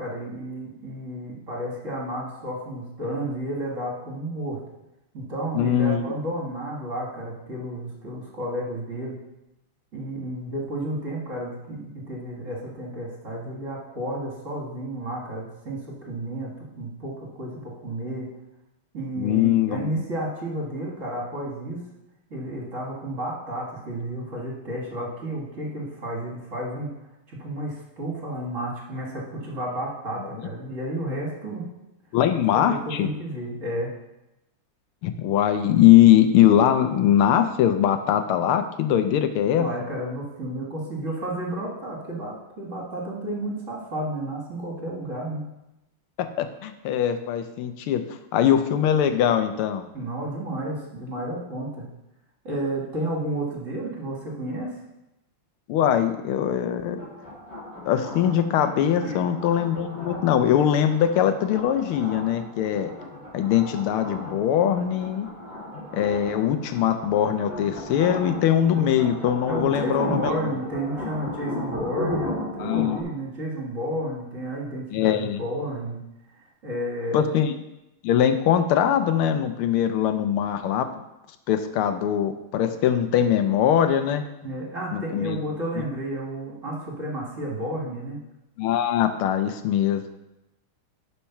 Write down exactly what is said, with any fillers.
cara, e, e parece que a nave sofre uns danos e ele é dado como morto. Então, ele é Hum, abandonado lá, cara, pelos, pelos colegas dele. E depois de um tempo, cara, que, que teve essa tempestade, ele acorda sozinho lá, cara, sem suprimento, com pouca coisa para comer. E hum, a não. iniciativa dele, cara, após isso, ele, ele tava com batatas, que eles iam fazer teste lá. O que, o que que ele faz? Ele faz um, tipo uma estufa lá em Marte, começa a cultivar batata, cara. E aí o resto, Lá em só Deus tem Marte? que ver. É, Uai, e, e lá nasce as batatas lá? Que doideira que é essa? olha, cara, no filme ele conseguiu fazer brotar, porque, ba- porque batata é um trem muito safado, né? Nasce em qualquer lugar, né? É, faz sentido. Aí o filme é legal, então. Não, demais, demais da conta. É, tem algum outro dele que você conhece? Uai, eu, é, assim de cabeça eu não tô lembrando muito, não. Eu lembro daquela trilogia, né? Que é A Identidade Bourne, é, o Ultimato Bourne é o terceiro, e tem um do meio, que eu É não vou o lembrar o Jason nome agora. Bourne, tem um que chama Jason Bourne, é uma trilogia, né? Jason Bourne, tem a Identidade É, Bourne. tipo É, assim, ele é encontrado, né, no primeiro lá no mar, lá, os pescador, parece que ele não tem memória, né, é, ah, no tem, é o começo. outro eu lembrei, é o, a Supremacia Bourne, né? Ah, tá, isso mesmo.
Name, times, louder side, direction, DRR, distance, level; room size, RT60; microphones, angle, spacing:
voice 1, 0.0-4.6 5.1-9.2 9.9-18.3 18.9-21.8 22.3-26.9 27.3-31.7 32.5-33.9 39.6-45.4 49.9-51.9 52.4-54.8 59.0-59.3 69.5-76.0 76.6-77.2 84.4-88.2, right 1 dB, 40° right, -3 dB, 2.0 m, -32 dB
voice 2, 5.5-6.0 19.2-20.0 32.1-33.1 35.0-39.7 46.2-48.0 48.3-49.9 55.7-57.0 57.8-62.9 63.3-65.3 65.9-70.6 72.6-73.0 74.9-75.4 77.1-77.5 78.0-80.9 81.5-84.2 84.9-85.4 88.6-90.2, left 10 dB, 85° left, 9 dB, 1.5 m, -21 dB
sound 1, 56.9-73.0, left 2 dB, 25° left, 2.5 m, -35 dB
9.9 x 4.2 x 5.8 m, 0.92 s
omnidirectional pair, 2.3 m